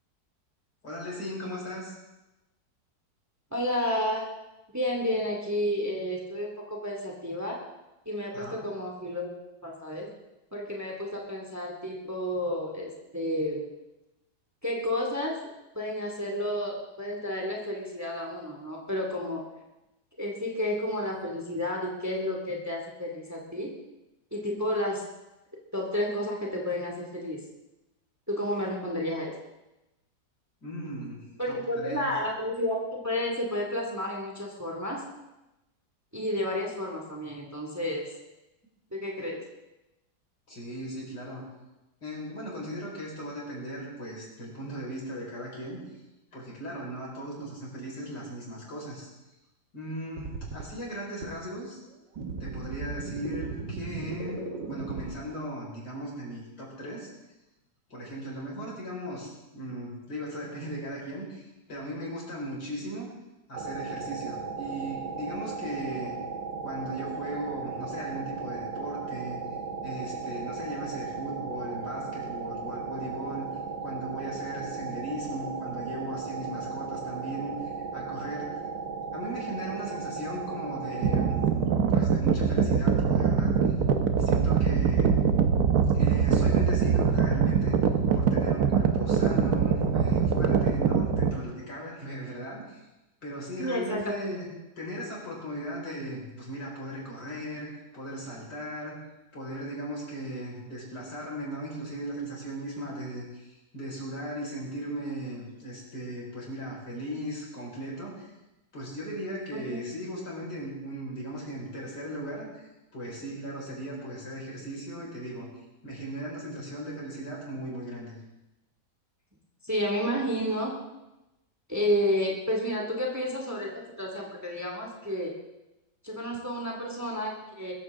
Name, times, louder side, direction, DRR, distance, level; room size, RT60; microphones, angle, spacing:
voice 1, 0.8-1.9 8.3-8.6 30.6-32.1 40.5-41.4 42.0-45.8 46.3-49.1 49.7-51.8 52.4-57.1 57.9-63.1 63.5-66.2 66.6-69.4 69.8-73.5 73.8-78.5 79.1-81.4 81.9-83.7 84.2-85.2 85.9-87.7 88.1-92.9 93.2-94.5 94.8-97.7 97.9-99.0 99.3-108.3 108.7-112.7 112.9-115.5 115.8-118.2, right 1 dB, 70° left, -3 dB, 5.5 m, -37 dB
voice 2, 3.5-4.3 4.7-7.6 8.1-9.3 9.6-10.1 10.5-13.7 14.6-15.4 15.7-19.4 20.2-23.7 24.3-25.1 25.7-27.4 28.3-29.4 31.4-35.1 36.1-38.1 38.9-39.4 93.6-94.3 109.7-109.8 119.6-120.8 121.7-123.7 124.0-125.3 126.0-127.7, left 1 dB, 10° right, -1 dB, 2.2 m, -31 dB
sound 1, 50.1-50.7 51.2-51.3 52.2-55.1, right 4 dB, 90° right, 2.2 m, -36 dB
sound 2, 63.5-81.5, right 5 dB, 35° right, 0.8 m, -36 dB
sound 3, 81.0-91.4, right 6 dB, 60° right, 1.4 m, -23 dB
22.0 x 14.5 x 3.7 m, 0.98 s
omnidirectional pair, 1.9 m